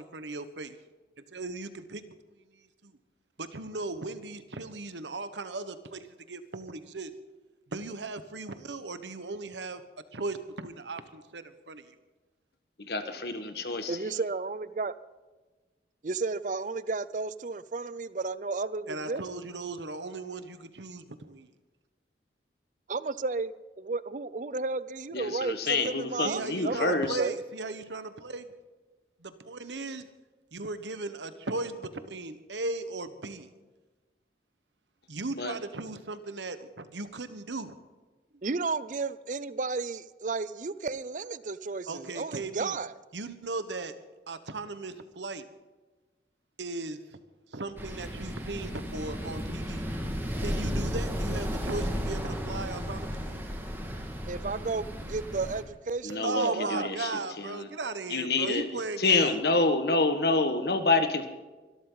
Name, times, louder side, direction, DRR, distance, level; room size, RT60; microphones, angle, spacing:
voice 1, 0.0-0.7 1.3-2.9 3.4-7.1 7.7-9.8 10.1-11.9 18.9-21.5 26.2-28.5 29.2-30.1 30.5-33.5 35.1-37.7 41.9-42.8 43.1-43.9 44.3-45.5 46.6-47.2 47.5-49.8 50.4-53.4 56.2-59.7, right 3 dB, 90° right, 11 dB, 1.2 m, -37 dB
voice 2, 12.8-14.0 25.1-27.1 35.3-35.6 56.0-57.1 57.4-57.7 58.1-58.7 59.0-61.3, left 3 dB, 65° left, 8 dB, 1.5 m, -27 dB
voice 3, 13.9-14.9 16.0-19.2 22.9-27.3 38.4-42.9 54.3-56.9, right 3 dB, 45° right, 16 dB, 0.5 m, -33 dB
sound 1, 47.8-55.6, equal, 15° right, 2.0 m, -34 dB
23.5 x 13.0 x 4.0 m, 1.2 s
head